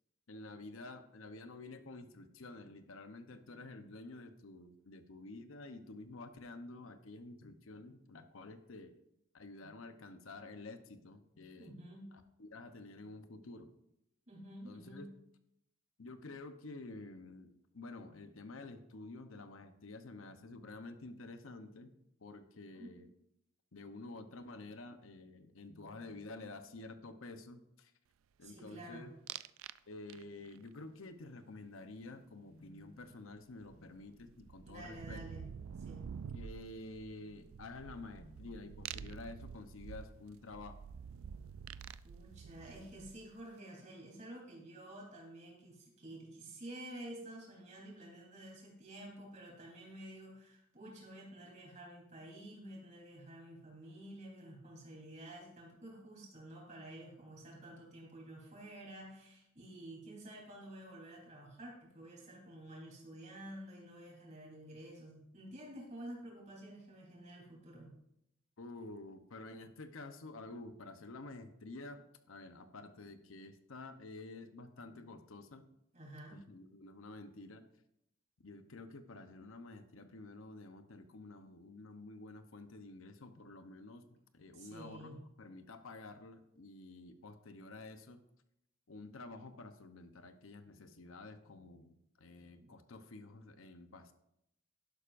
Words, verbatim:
En la vida, la vida no viene con instrucciones, literalmente tú eres el dueño de tu, de tu vida y tú mismo vas creando aquellas instrucciones las cuales te ayudaron a alcanzar el éxito que Ujú, aspiras a tener en un futuro. ujú, ujú. Entonces, yo creo que, bueno, el tema del estudio de la maestría se me hace supremamente interesante porque de una u otra manera eh, en tu hoja de vida le da cierto peso. Sí, Entonces, claro. eh, yo creo que te recomendaría, como opinión personal, si me lo permites, y con todo Dale, respeto, dale. Sí. que hagas la maestría y posterior a eso consigas un trabajo. Pucha, es que sí, Jorge, o sea, es algo que yo también quis- que quisiera, he estado soñando y planeando desde hace tiempo, pero también me digo, pucha, voy a tener que dejar mi país, voy a tener que dejar mi familia, mis responsabilidades, y tampoco es justo, ¿no? Para ellos como estar tanto tiempo yo afuera, y quién sabe cuándo voy a volver a trabajar, porque voy a estar como un año estudiando y no voy a generar ingresos. ¿Entiendes? Como esas preocupaciones que me genera el futuro. Uh, pero en este caso, algo para hacer la maestría, a ver, aparte de que esta es bastante costosa, Ajá. no es una mentira, yo creo que para hacer una maestría primero debemos tener como una, una muy buena fuente de ingreso, por lo menos eh, un ahorro que Sí. nos permita pagarla y posterior a eso, un trabajo para solventar aquellas necesidades como eh, costos fijos en paz.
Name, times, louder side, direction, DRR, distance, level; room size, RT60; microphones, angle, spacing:
voice 1, 0.3-9.0 9.3-11.7 12.1-13.7 14.6-15.1 16.0-21.9 22.2-23.1 23.7-27.9 28.4-29.1 29.9-35.2 36.3-40.8 68.6-75.6 76.3-77.6 78.4-85.1 85.4-88.2 88.9-94.1, left 2 dB, 85° left, 8 dB, 0.8 m, -50 dB
voice 2, 11.6-12.1 14.3-15.1 22.7-22.9 28.4-29.1 34.6-35.5 35.8-36.1 42.0-67.9 75.9-76.4 84.5-85.2 92.6-92.7, right 1 dB, 35° right, -2 dB, 3.6 m, -50 dB
sound 1, 29.3-29.8 30.1-30.6 33.0-33.1 33.3-43.4, right 7 dB, 90° right, 0.3 m, -48 dB
11.5 x 11.5 x 2.6 m, 0.81 s
head